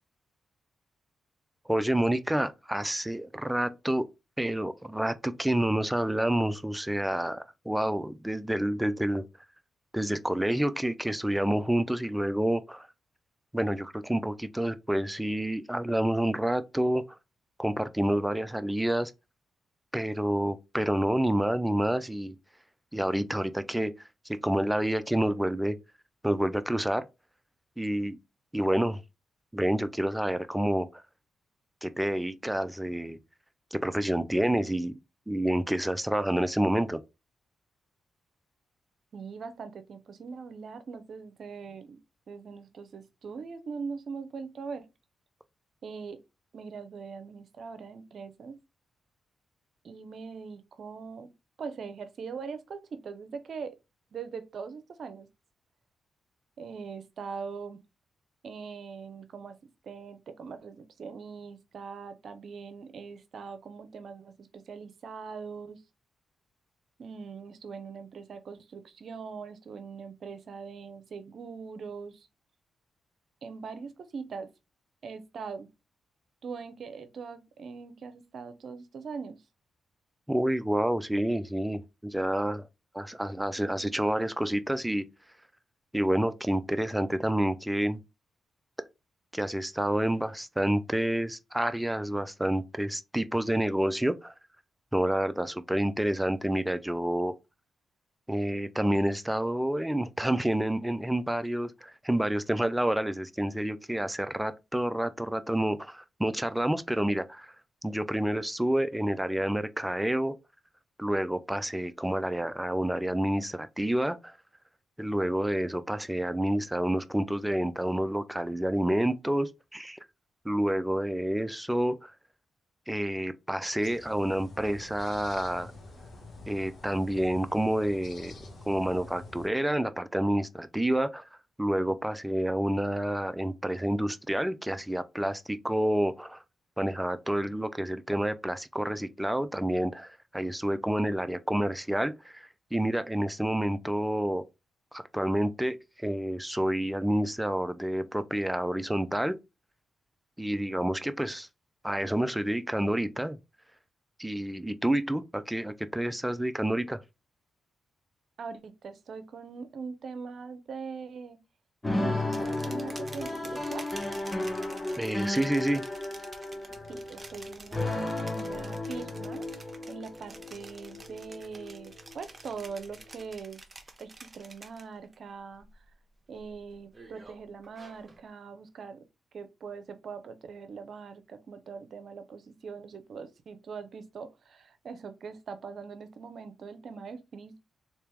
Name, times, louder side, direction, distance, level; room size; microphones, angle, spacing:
voice 1, 1.7-4.1 4.4-9.3 9.9-12.9 13.5-17.1 17.6-19.1 19.9-22.4 22.9-23.9 24.3-25.8 26.2-27.1 27.8-28.2 28.5-29.0 29.5-30.9 31.8-33.2 33.7-34.9 35.3-37.0 80.3-82.7 82.9-85.0 85.9-88.0 89.3-94.3 94.9-97.3 98.3-107.5 107.8-110.4 111.0-114.3 115.0-120.0 120.4-122.1 122.9-125.7 126.5-128.3 128.7-131.2 131.6-136.4 136.8-144.4 144.9-149.4 150.4-151.5 151.8-153.4 154.2-157.0 165.0-165.9, right 1 dB, 10° right, 0.5 m, -28 dB
voice 2, 39.1-42.0 42.3-44.9 45.8-46.2 46.5-48.6 49.8-51.3 51.6-53.8 54.1-55.3 56.6-57.8 58.4-59.6 59.8-65.8 67.0-72.3 73.4-74.5 75.0-75.7 76.4-79.4 158.4-161.4 161.9-163.9 166.9-169.5 169.9-173.6 174.0-175.7 176.3-179.0 179.3-187.6, right 5 dB, 65° right, 0.6 m, -41 dB
sound 1, 123.7-129.5, left 2 dB, 65° left, 1.2 m, -47 dB
sound 2, 161.8-173.3, left 2 dB, 20° left, 1.0 m, -34 dB
sound 3, 162.2-175.1 175.5-175.9 176.3-178.2, right 3 dB, 35° right, 0.9 m, -49 dB
3.3 x 2.9 x 3.2 m
supercardioid pair, 50°, 0 cm